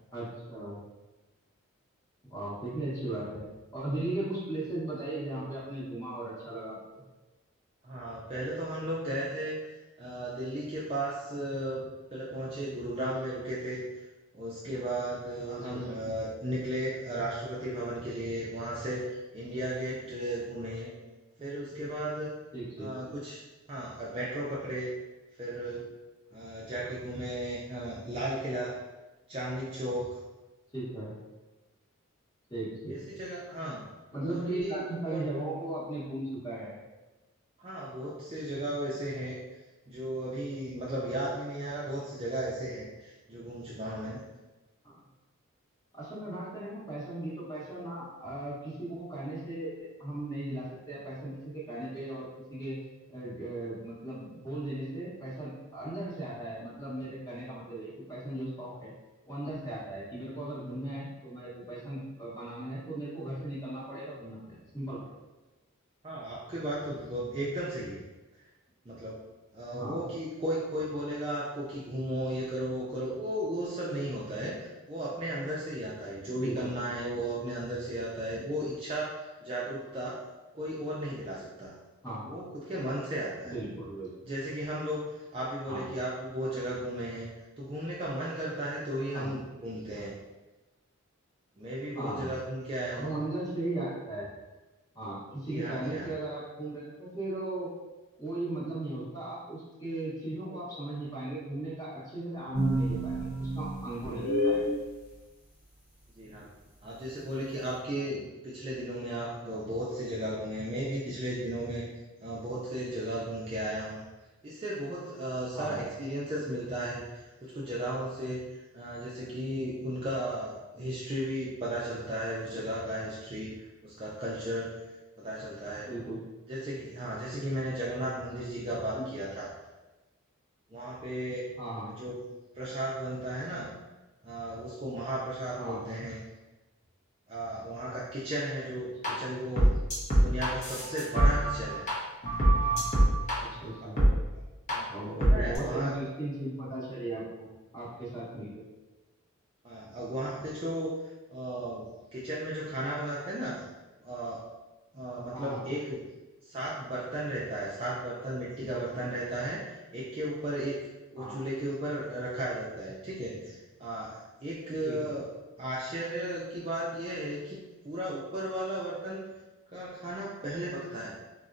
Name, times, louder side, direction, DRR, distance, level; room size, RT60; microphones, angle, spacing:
voice 1, 0.1-0.8 2.2-3.4 3.7-7.0 15.5-15.8 22.5-22.9 30.7-31.2 32.5-33.0 34.1-36.8 44.8-45.0 45.9-52.8 53.1-58.9 59.3-65.1 69.7-70.0 76.2-76.7 82.0-82.4 83.4-84.1 85.7-85.8 89.1-89.3 91.9-92.3 92.9-94.3 94.9-97.7 98.2-104.7 115.5-115.8 125.8-126.2 128.9-129.1 131.6-131.9 135.6-135.8 139.0-139.1 143.4-144.0 144.9-148.6 155.3-155.7 161.2-161.4 164.8-165.1, right 1 dB, 15° left, -9 dB, 0.9 m, -37 dB
voice 2, 7.8-14.0 14.3-20.9 21.4-22.3 22.8-23.4 23.7-24.9 25.4-25.9 26.3-28.7 29.3-30.2 32.9-33.9 34.2-34.8 35.1-35.2 37.6-39.4 39.9-44.2 66.0-68.0 68.9-69.2 69.5-80.2 80.5-81.7 82.3-83.5 84.3-87.3 87.6-90.1 91.6-93.1 95.5-96.1 106.2-106.5 106.8-111.9 112.2-114.0 114.4-118.4 118.7-124.7 125.2-125.9 126.5-129.5 130.7-131.5 131.9-132.2 132.5-133.7 134.2-136.2 137.3-139.7 140.1-141.8 143.8-144.0 144.7-144.9 145.3-145.9 149.6-153.6 154.0-154.4 154.9-156.0 156.4-160.8 161.1-165.2 165.6-167.6 167.8-169.2 169.7-171.1, right 1 dB, 25° right, -6 dB, 0.3 m, -35 dB
sound 1, 102.5-104.8, equal, 80° left, 1.0 m, -29 dB
sound 2, 139.0-139.1 139.6-141.9 142.2-143.4 144.0-144.1 144.7-144.8 145.2-145.6, right 1 dB, 35° left, 0.6 m, -24 dB
3.8 x 2.0 x 2.5 m, 1.1 s
head